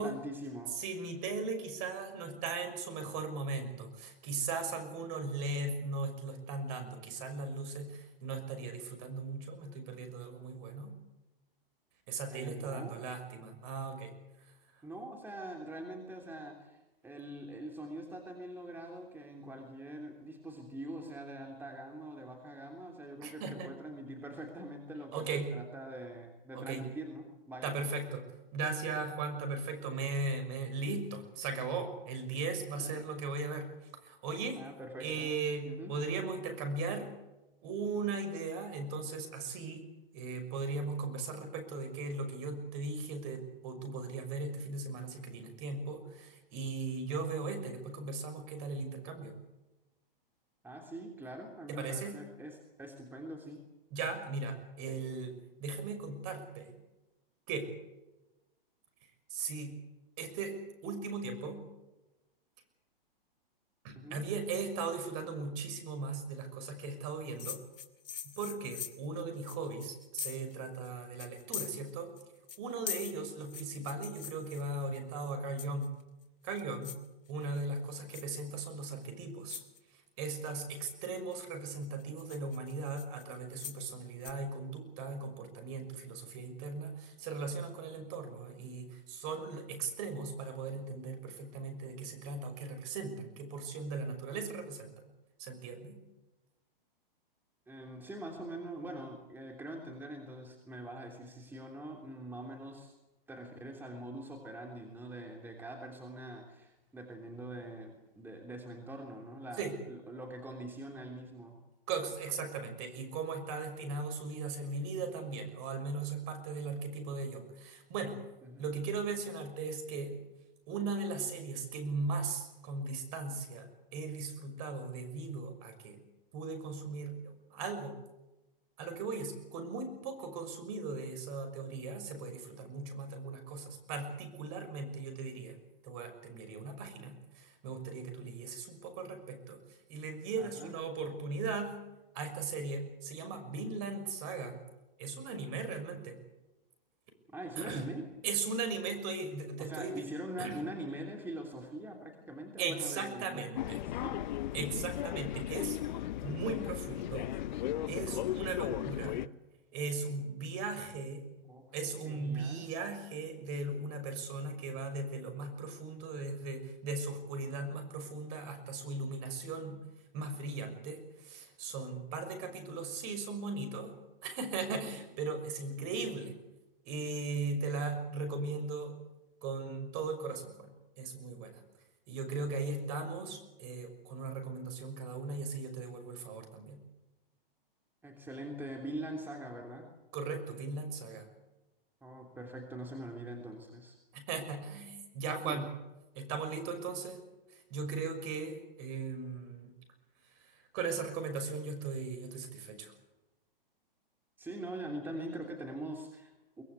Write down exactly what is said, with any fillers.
Tantísimo. Sí, mi tele quizás no está en su mejor momento. Quizás algunos L E D no lo están dando. Quizás las luces no estaría disfrutando mucho. Me estoy perdiendo de algo muy bueno. Esa tele Eh, está dando no, lástima. Ah, ok. no, o sea, realmente, o sea, el, el sonido está tan bien logrado que en cualquier dispositivo, sea de alta gama o de baja gama, o sea, yo creo que te puede transmitir perfectamente lo que Ok, pues trata de, de ok. transmitir, ¿no? Está Vaya. perfecto. Gracias, Juan. Está perfecto. Me, me- listo. Se acabó. El diez va a ser lo que voy a ver. Ah, Oye, perfecto. eh, Ujú. podríamos intercambiar una idea. Entonces, así eh, podríamos conversar respecto de qué es lo que yo te dije te- o tú podrías ver este fin de semana si es que tienes tiempo. Y yo veo este. Después conversamos qué tal el intercambio. Ah, sí, claro, a mí ¿Te me parece parece? es estupendo, sí. Ya, mira, el, déjame contarte que si este último tiempo había, Ujú. he estado disfrutando muchísimo más de las cosas que he estado viendo, porque uno de mis hobbies se trata de la lectura, ¿cierto? Uno de ellos, los principales, yo creo que va orientado a Carl Jung. Carl Jung, una de las cosas que presenta son los arquetipos, estos extremos representativos de la humanidad a través de su personalidad y conducta, comportamiento, filosofía interna, se relacionan con el entorno y son extremos para poder entender perfectamente de qué se trata o qué representan, qué porción de la naturaleza representan. ¿Se entiende? Em, sí, más o menos, bueno, eh, creo entender, entonces me vas a decir si sí o no, mm, más o menos te refieres al modus operandi, ¿no? De, de cada persona dependiendo de, de- de su entorno, ¿no? La, Sí, lo lo que condiciona el mismo. Cox, exactamente. Y cómo está destinado su vida a ser vivida también, o al menos es parte del arquetipo de Jung. Bueno, lo que Ujú. quiero mencionarte es que una de las series que más con distancia he disfrutado debido a que pude consumir algo, a lo que voy es, con muy poco consumido de esa teoría, se puede disfrutar mucho más de algunas cosas. Particularmente yo te diría, te, voy a- te enviaría una página, me gustaría que tú leyeses un poco al respecto y le dieras una Ajá. oportunidad a esta serie. Se llama Vinland Saga. Es un anime realmente. Ah, ¿es un anime? Es un anime, estoy, te, te O sea, estoy... hicieron una- un anime de filosofía prácticamente, o bueno, de, de... Exactamente, exactamente. Es muy profundo, es una locura, es un viaje, Oh, es un genial. viaje de una persona que va desde lo más profundo, desde de su oscuridad más profunda hasta su iluminación más brillante. Son un par de capítulos, sí, son bonitos, pero es increíble y te la recomiendo con todo el corazón, Juan. Es muy buena. Y yo creo que ahí estamos eh, con una recomendación cada una y así yo te devuelvo el favor también. Excelente, Vinland Saga, ¿verdad? Correcto, Vinland Saga. Oh, perfecto, no se me olvida entonces. Ya, Juan, ¿estamos listos entonces? Yo creo que eh, con esa recomendación yo estoy, yo estoy satisfecho. Sí, no, a mí también creo que tenemos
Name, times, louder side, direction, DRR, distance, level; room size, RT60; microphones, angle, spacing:
voice 1, 0.0-0.8 12.3-13.0 14.8-27.8 32.8-33.0 34.6-35.3 35.6-36.0 50.6-53.6 63.9-64.3 97.7-102.9 103.3-111.6 118.4-118.6 140.4-140.8 147.3-148.1 149.6-153.5 153.8-154.3 161.5-161.8 162.0-162.7 175.8-175.9 188.0-189.9 192.0-194.0 195.4-195.7 204.4-206.6, right 1 dB, 5° right, 2 dB, 3.2 m, -44 dB
voice 2, 0.8-10.9 12.1-14.1 23.2-23.7 25.1-25.5 26.5-26.8 27.6-28.2 28.5-33.7 34.0-34.6 35.0-37.1 37.6-39.8 40.1-49.4 51.7-52.2 53.9-56.7 57.5-57.7 59.3-59.8 60.2-61.7 63.8-67.6 68.2-72.1 72.6-75.9 76.4-77.0 77.3-79.6 80.2-94.9 95.4-96.0 109.6-109.8 111.9-118.2 118.6-120.2 120.7-126.0 126.3-128.0 128.8-135.6 135.8-139.6 139.9-141.8 142.1-144.6 145.0-146.2 147.6-147.9 148.2-150.0 150.4-150.6 152.6-153.8 154.5-155.8 156.2-157.3 157.9-159.2 159.7-161.3 161.7-169.8 170.1-174.0 174.2-176.4 176.9-179.0 179.4-181.6 182.1-186.8 190.1-191.3 194.1-195.7 196.2-197.2 197.7-199.7 200.7-202.9, right 4 dB, 40° right, 8 dB, 6.1 m, -38 dB
sound 1, 67.4-70.6 70.8-70.9 71.2-72.2 72.5-75.0 75.6-76.0 76.5-77.1 77.4-77.8 78.1-78.4 79.0-79.1 79.5-79.8 80.5-81.3 81.8-83.9 84.2-84.3, left 9 dB, 70° left, 2.6 m, -43 dB
sound 2, 153.6-159.3, left 13 dB, 50° left, 0.9 m, -36 dB
23.0 x 21.5 x 8.3 m, 1.0 s
hypercardioid pair, 130°, 29 cm